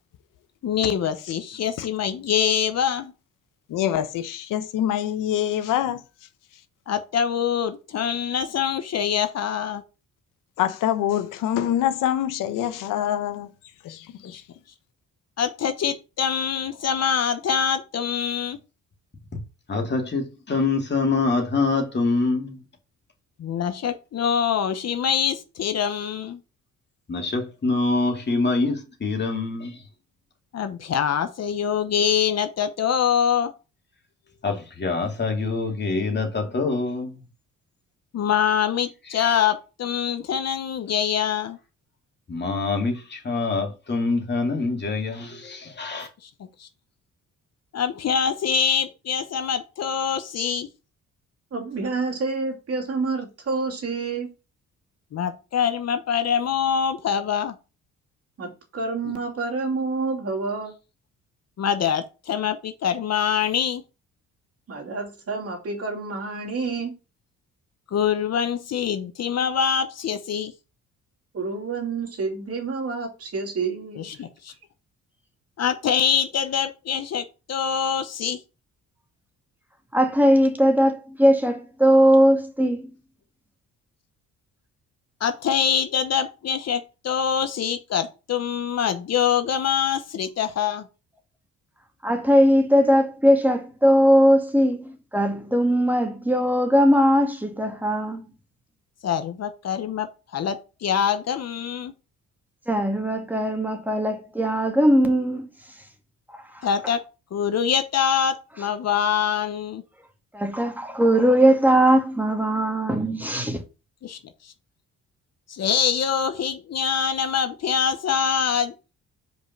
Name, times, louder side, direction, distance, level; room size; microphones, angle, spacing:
voice 1, 0.6-3.1 6.9-9.8 14.2-14.4 15.4-18.6 23.4-26.4 30.5-33.5 38.1-41.6 46.2-46.3 46.6-46.7 47.7-50.7 55.1-57.5 59.0-59.2 61.6-63.8 67.9-70.5 73.9-74.5 75.6-78.4 85.2-90.8 99.0-100.1 100.3-101.9 106.6-107.0 107.3-109.8 114.0-114.5 115.5-118.7, left 8 dB, 55° left, 0.9 m, -24 dB
voice 2, 3.7-6.0 10.6-13.5 13.8-14.0 14.3-14.4, left 11 dB, 85° left, 0.9 m, -25 dB
voice 3, 19.7-22.6 27.1-29.8 34.4-37.2 39.1-39.4 42.3-46.1, left 3 dB, 35° left, 2.5 m, -25 dB
voice 4, 51.5-54.3 58.4-60.7 64.7-66.9 71.3-74.1, right 4 dB, 50° right, 2.9 m, -29 dB
voice 5, 79.9-82.9 92.0-98.2 102.7-105.4 110.3-113.6, equal, 5° right, 2.0 m, -19 dB
5.2 x 5.1 x 6.0 m
cardioid pair, 95°, 32 cm